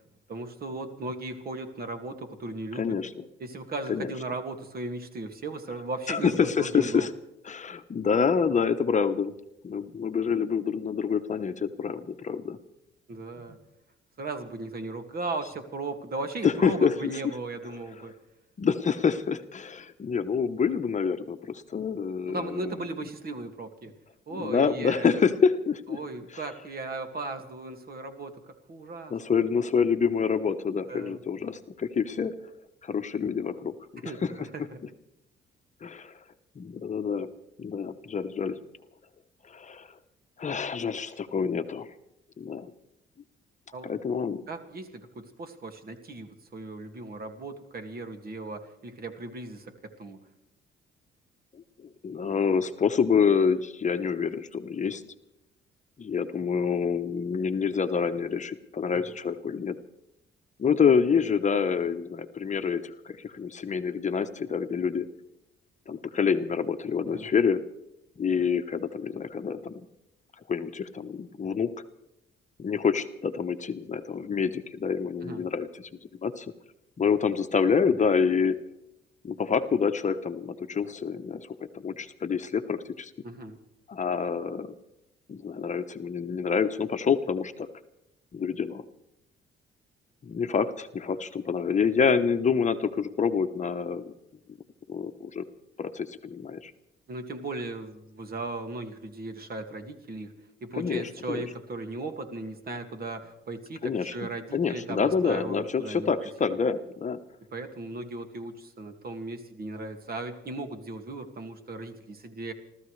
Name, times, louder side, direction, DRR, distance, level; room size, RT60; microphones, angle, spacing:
voice 1, 0.3-3.0 3.4-7.1 13.1-13.6 14.2-18.2 22.3-23.9 24.3-25.2 25.9-29.1 30.9-31.2 34.0-34.8 43.7-43.9 44.5-50.2 67.1-67.3 75.2-75.5 83.2-83.6 97.1-100.3 100.6-106.1 107.5-112.5, right 2 dB, 50° right, 7 dB, 2.1 m, -37 dB
voice 2, 2.7-3.3 3.9-4.1 6.1-7.1 7.4-9.3 9.6-12.6 16.4-16.9 18.6-22.8 24.3-26.0 26.3-26.4 29.1-32.3 32.8-33.7 34.0-34.5 35.8-36.1 36.6-37.3 37.6-38.6 39.4-39.9 40.4-41.9 42.4-42.7 43.8-44.4 51.5-55.0 56.0-59.8 60.6-65.1 65.9-67.6 68.2-69.9 70.5-71.7 72.6-76.5 77.0-78.6 79.2-83.1 83.9-84.7 85.3-87.7 88.3-88.8 90.2-94.1 94.9-95.4 95.8-96.7 100.7-101.5 103.8-104.1 104.5-107.2, left 6 dB, 35° left, 9 dB, 0.9 m, -27 dB
29.0 x 13.5 x 3.3 m, 0.87 s
cardioid pair, 90°, 20 cm